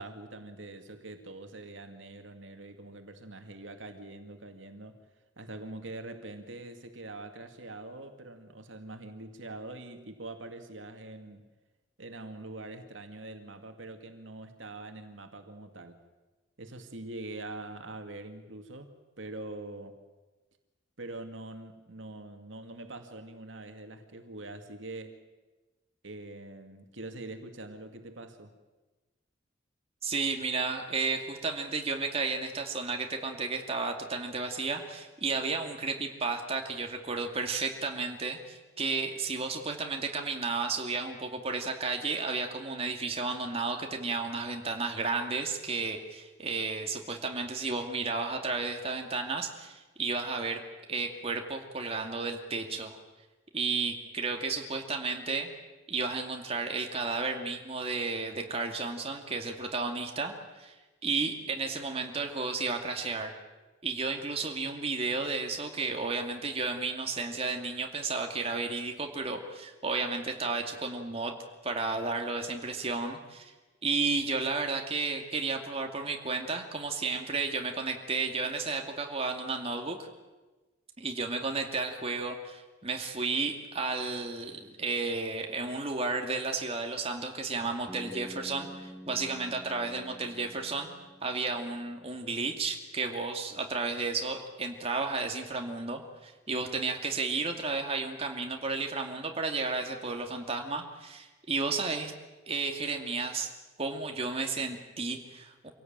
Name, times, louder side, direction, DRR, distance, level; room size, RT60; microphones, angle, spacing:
voice 1, 0.0-5.0 5.4-11.5 12.0-16.0 16.6-20.0 21.0-25.2 26.0-28.5, right 2 dB, 85° right, 6 dB, 2.2 m, -44 dB
voice 2, 30.0-50.6 50.9-53.0 53.5-55.5 55.9-60.7 61.0-63.3 63.8-71.3 71.6-73.5 73.8-80.1 81.0-90.9 91.2-102.1 102.5-103.5 103.8-105.7, right 4 dB, 30° right, 3 dB, 2.4 m, -33 dB
Bass guitar, 87.9-91.9, equal, ahead, 1.6 m, -48 dB
25.5 x 17.5 x 8.9 m, 1.2 s
head